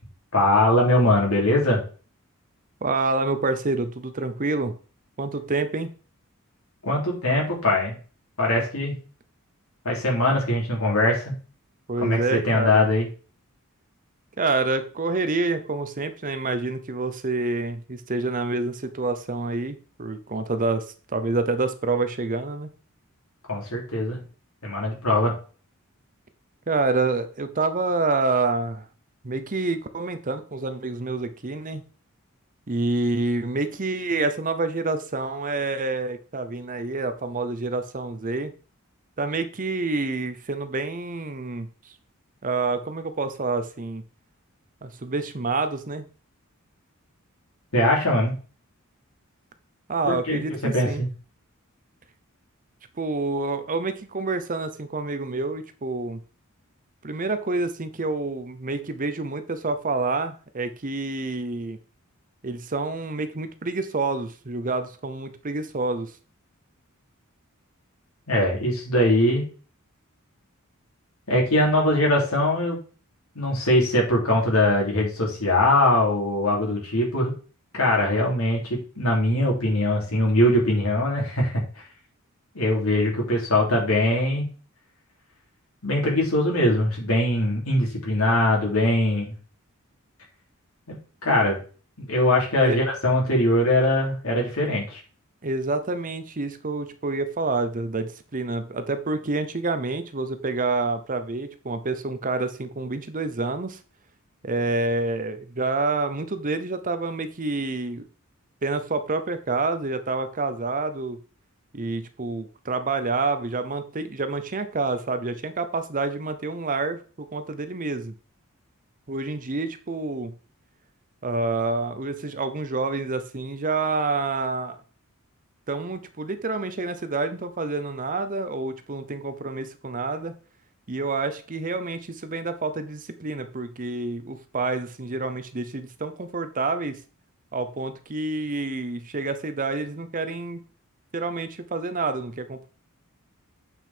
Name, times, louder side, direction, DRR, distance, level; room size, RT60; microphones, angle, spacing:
voice 1, 0.3-1.8 6.8-8.0 8.4-9.0 9.8-11.3 12.0-13.1 23.5-24.2 24.6-25.3 47.7-48.4 50.0-51.1 68.3-69.4 71.3-72.8 73.4-77.3 77.7-81.6 82.5-84.5 85.8-89.3 91.2-91.6 92.0-95.0, left 1 dB, 80° left, -1 dB, 3.8 m, -21 dB
voice 2, 2.8-4.7 5.2-5.9 11.9-12.9 14.4-22.7 26.7-28.9 29.2-31.8 32.7-38.5 39.2-41.7 42.4-44.0 44.8-46.0 49.9-51.0 53.0-56.2 57.0-61.8 62.4-66.1 92.6-92.8 95.4-103.8 104.4-108.1 108.6-111.2 111.7-118.1 119.1-120.3 121.2-124.8 125.7-130.3 130.9-137.0 137.5-140.6 141.1-142.7, right 3 dB, 40° right, 10 dB, 0.8 m, -28 dB
8.2 x 5.3 x 4.5 m, 0.37 s
head